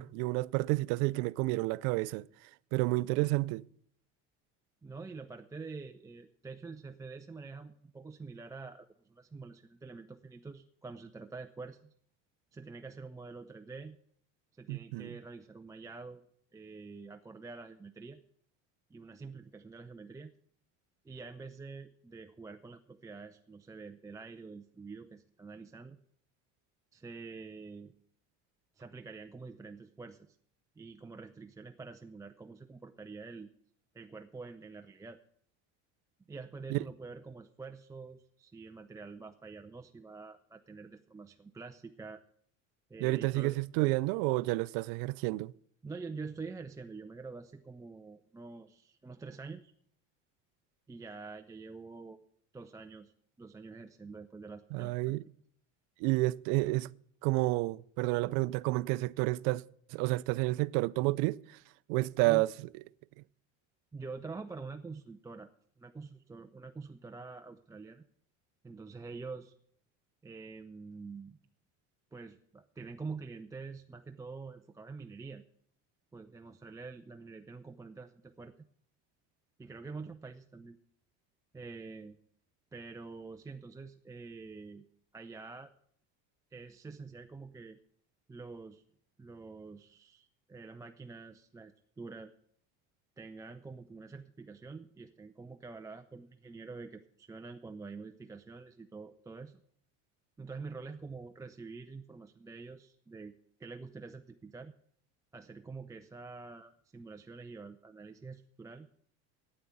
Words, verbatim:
y unas partecitas ahí que me comieron la cabeza, pero muy interesante. ¿No? Y la parte de, eh, de hecho, el C F D se maneja un poco similar a, a como son las simulaciones de elementos finitos cuando se trata de fuerzas. Se tiene que hacer un modelo tres D, se tiene Ujú. que realizar un mallado eh, acorde a la geometría y una simplificación de la geometría. Y ya en vez de, de jugar con las propiedades, no sé, de- del aire o del fluido que se está analizando, se, se aplicarían como diferentes fuerzas y como restricciones para simular cómo se comportaría el, el cuerpo en, en la realidad. Y ya después de eso uno Y- puede ver como esfuerzos, si el material va a fallar o no, si va a tener deformación plástica ¿Y eh, y ahorita sigues todo. estudiando o ya lo estás ejerciendo? No, yo, yo estoy ejerciendo, yo me gradué hace como unos, unos tres años y ya, ya llevo dos años, dos años ejerciendo después de las, de las Ay, prácticas. y este es como, perdona la pregunta, ¿cómo en qué sector estás? O sea, ¿estás en el sector automotriz o No, estás... eh, yo trabajo para una consultora, una consultor, una consultora australiana. Entonces ellos, em, pues, tienen como clientes más que todo enfocados en minería. Pues en Australia el- la minería tiene un componente bastante fuerte y creo que en otros países también. Eh, pero sí, entonces eh, allá es esencial como que los, los, eh, las máquinas, las estructuras tengan como que una certificación y estén como que avaladas por un ingeniero de que funcionan cuando hay modificaciones y todo, todo eso. Entonces mi rol es como recibir información de ellos, de qué les gustaría certificar, hacer como que esas simulaciones y al- análisis estructural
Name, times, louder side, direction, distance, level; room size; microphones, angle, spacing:
voice 1, 0.0-2.3 2.7-3.6 14.7-15.1 36.7-36.8 43.0-45.5 54.7-55.2 56.0-56.9 57.2-59.6 59.9-61.4 61.9-62.5, right 21 dB, 75° right, 0.5 m, -30 dB
voice 2, 4.8-11.9 12.5-14.0 14.6-16.2 16.5-18.2 18.9-20.3 21.0-26.0 26.9-27.9 28.8-30.4 30.8-33.5 33.9-35.2 36.3-42.2 42.9-43.9 45.8-49.7 50.9-52.2 52.5-53.1 53.4-55.2 62.2-62.5 63.9-65.5 65.8-68.0 68.6-69.5 70.2-71.4 72.1-75.4 76.1-78.7 79.6-80.8 81.5-82.2 82.7-84.8 85.1-85.7 86.5-87.8 88.3-88.8 89.2-92.3 93.2-99.6 100.4-103.3 103.6-104.7 105.3-108.9, right 4 dB, 10° right, 0.5 m, -46 dB
9.5 x 8.9 x 8.2 m
supercardioid pair, 120°, 34 cm